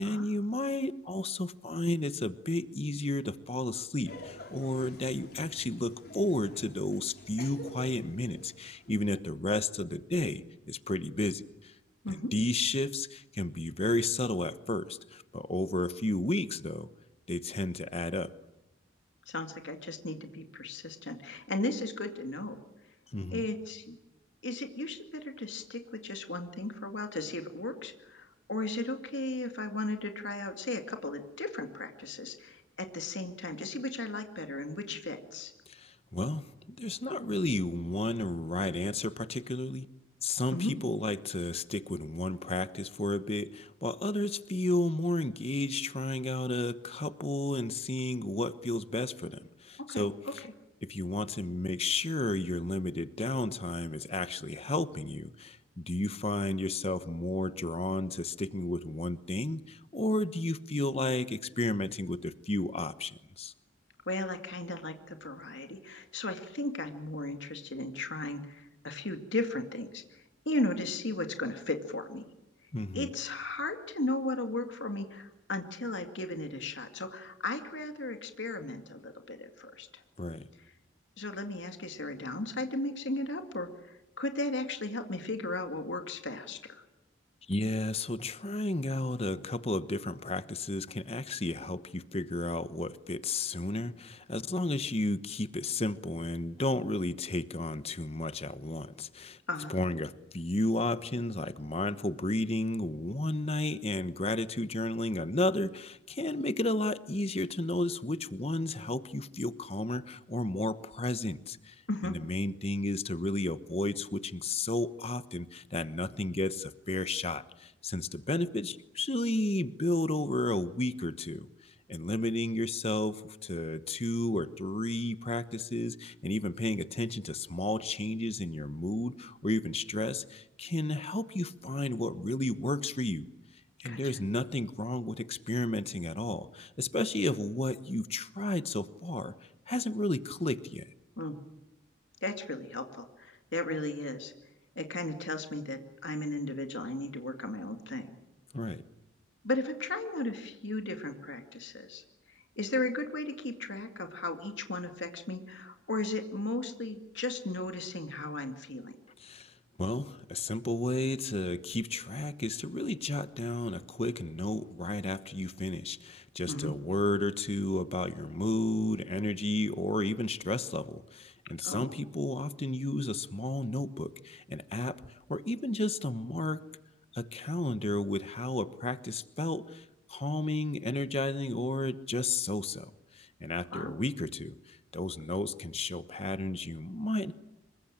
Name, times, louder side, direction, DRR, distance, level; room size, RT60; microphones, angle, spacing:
voice 1, 0.0-11.7 12.3-16.9 17.3-18.3 23.1-23.4 35.7-39.9 40.2-50.4 50.9-63.5 72.7-73.1 80.2-80.5 87.5-99.4 99.7-111.8 112.0-133.3 133.8-139.3 139.7-140.9 148.5-148.8 159.2-176.6 177.1-187.3, left 2 dB, 30° left, 15 dB, 1.1 m, -33 dB
Laughter, 4.0-9.1, left 1 dB, 50° left, 3.3 m, -48 dB
voice 2, 19.3-22.6 23.3-24.0 24.4-35.5 40.5-40.7 49.9-50.1 64.1-72.2 72.9-80.0 81.2-86.8 99.5-99.7 111.9-112.1 133.8-134.1 141.2-141.4 142.2-144.3 144.8-148.2 149.4-152.0 152.6-158.9 166.5-166.7 171.6-172.0 183.7-183.9, left 2 dB, 75° left, 7 dB, 2.3 m, -36 dB
26.5 x 23.0 x 9.0 m, 0.88 s
head